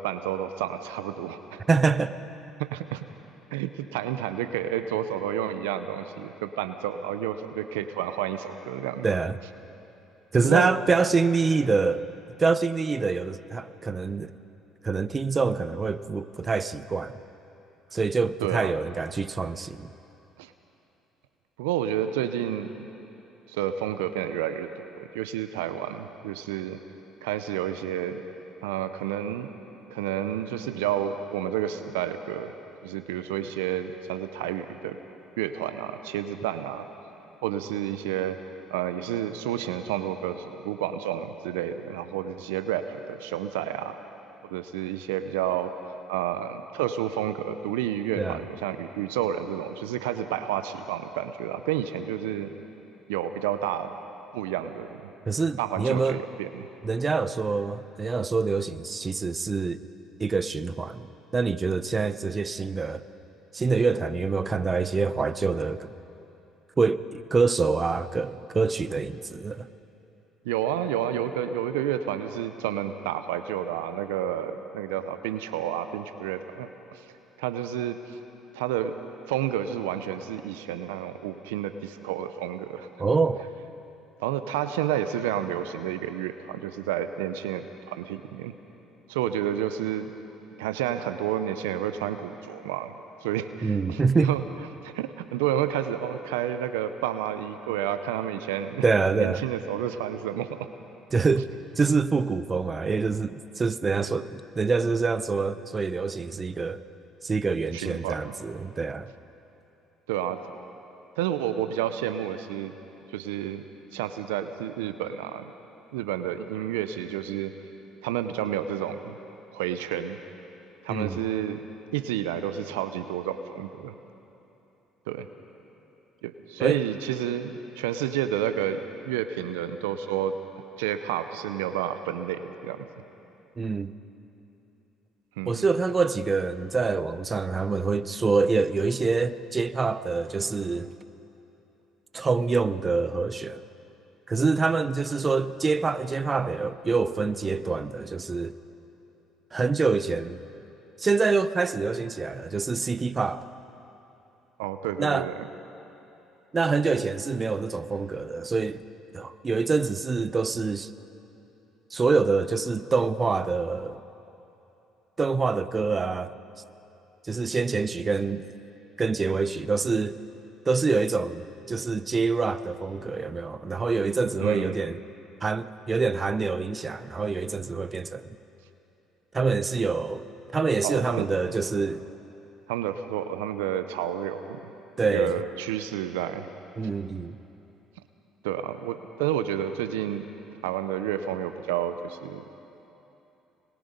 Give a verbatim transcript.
伴奏都长得差不多，就弹一弹就可以，左手都用一样的东西就伴奏，然后右手就可以突然换一首歌这样子。对啊，可是他标新立异的，标新立异的，有的他可能可能听众可能会不不太习惯，所以就不太有人敢去创新。不过我觉得最近的风格变得越来越多，尤其是台湾，就是开始有一些呃，可能可能就是比较我们这个时代的歌，就是比如说一些像是台语的乐团啊、茄子蛋啊，或者是一些呃也是抒情的创作歌手，卢广仲之类的，然后或者一些 rap 的熊仔啊，或者是一些比较呃特殊风格、独立乐团，像宇宇宙人这种，就是开始百花齐放的感觉啦，跟以前就是有比较大不一样的。可是你有没有？人家有说，人家有说流行其实是一个循环。那你觉得现在这些新的新的乐坛，你有没有看到一些怀旧的会歌手啊、歌歌曲的影子呢？有啊有啊，有一个有一个乐团就是专门打怀旧的啊，那个那个叫什么冰球啊，冰球乐团，它就是它的风格就是完全是以前那种舞厅的 disco 的风格哦。然后呢，它现在也是非常流行的一个乐团，就是在年轻人团体里面。所以我觉得就是，你看现在很多年轻人会穿古着嘛，所以嗯，很多人会开始哦开那个爸妈衣柜啊，看他们以前对啊对啊年轻的时候是穿什么，就是就是复古风嘛，因为就是就是人家说，人家是这样说，所以流行是一个是一个圆圈这样子，对啊，对啊。但是我我比较羡慕的是，就是像是在日日本啊，日本的音乐其实就是他们比较没有这种回圈，他们是一直以来都是超级多种风格，对，所以其实全世界的那个乐评人都说 J-Pop 是没有办法分类的这样子。嗯，嗯我是有看过几个人在网络上，他们会说有有一些 J-Pop 的就是通用的和弦，可是他们就是说 J-Pop J-Pop 也有也有分阶段的，就是很久以前，现在又开始流行起来了，就是 City Pop。哦，对对对。那那很久以前是没有那种风格的，所以有一阵子是都是所有的就是动画的动画的歌啊，就是先前曲跟跟结尾曲都是都是有一种就是 J-Rock 的风格，有没有？然后有一阵子会有点韩有点韩流影响，然后有一阵子会变成他们也是有他们也是有他们的就是。他们的他们的潮流，对趋势在，嗯嗯，对啊，我但是我觉得最近台湾的乐风有比较就是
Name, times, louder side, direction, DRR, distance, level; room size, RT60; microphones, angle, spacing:
voice 1, 0.0-1.6 2.6-3.0 3.5-9.1 10.4-10.7 18.4-18.7 20.4-20.5 21.6-22.9 23.5-26.8 27.2-28.2 28.6-29.5 29.9-32.5 32.8-35.0 35.4-36.8 37.4-38.4 38.7-44.0 44.4-45.8 46.1-52.5 53.1-53.9 54.3-55.0 55.6-56.7 70.4-77.0 77.4-78.2 78.5-79.0 79.3-82.9 84.2-88.5 89.1-90.1 90.6-94.4 94.8-98.8 99.2-100.6 107.7-108.2 110.1-110.5 111.2-112.7 113.1-113.6 113.9-115.5 115.9-117.5 118.0-119.2 119.5-120.2 120.8-121.6 121.9-123.9 125.1-125.3 126.2-130.4 130.8-132.9 135.4-135.6 154.6-155.5 174.4-174.7 180.8-181.2 182.7-184.7 185.1-186.5 188.4-190.2 190.6-192.4, right 11 dB, 85° right, 10 dB, 0.6 m, -30 dB
voice 2, 1.7-2.2 9.0-9.4 10.3-12.0 12.4-14.3 14.8-17.2 17.9-19.9 48.2-48.4 55.3-56.2 56.8-59.8 60.2-61.1 61.3-63.0 63.5-65.9 66.8-69.7 83.0-83.4 93.6-94.3 98.8-99.4 101.1-101.5 101.8-106.8 107.2-109.1 120.9-121.2 126.6-126.8 133.6-133.9 135.4-140.9 142.1-143.6 144.3-148.5 149.5-150.4 151.0-153.5 155.0-155.3 156.5-158.8 159.1-160.9 161.9-164.0 165.2-166.3 167.2-168.4 169.0-170.2 170.7-175.0 175.4-178.3 179.3-180.2 180.5-182.0 185.0-185.4 186.8-187.4, right 4 dB, 30° right, 13 dB, 0.8 m, -26 dB
25.5 x 21.0 x 5.2 m, 2.9 s
hypercardioid pair, 60°, 0 cm